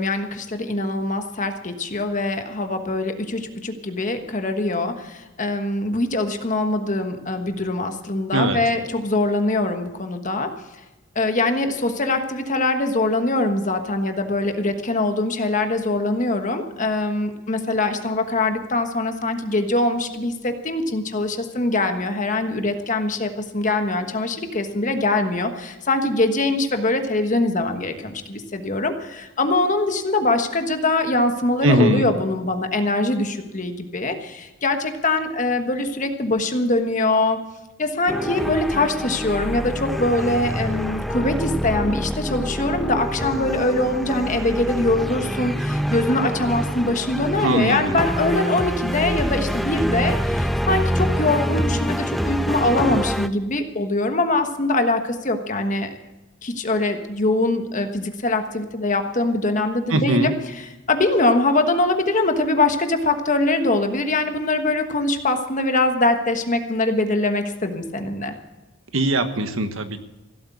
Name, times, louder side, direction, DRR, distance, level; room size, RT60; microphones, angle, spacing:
voice 1, 0.0-10.5 11.1-37.4 37.8-55.9 56.4-60.3 60.9-68.3, left 2 dB, 40° left, 6 dB, 1.3 m, -23 dB
voice 2, 31.6-32.1 47.4-48.0 59.9-60.3 68.9-70.0, right 1 dB, 85° right, 9 dB, 1.3 m, -20 dB
sound 1, 38.1-53.3, equal, ahead, 0.4 m, -26 dB
16.0 x 8.2 x 8.3 m, 1.0 s
head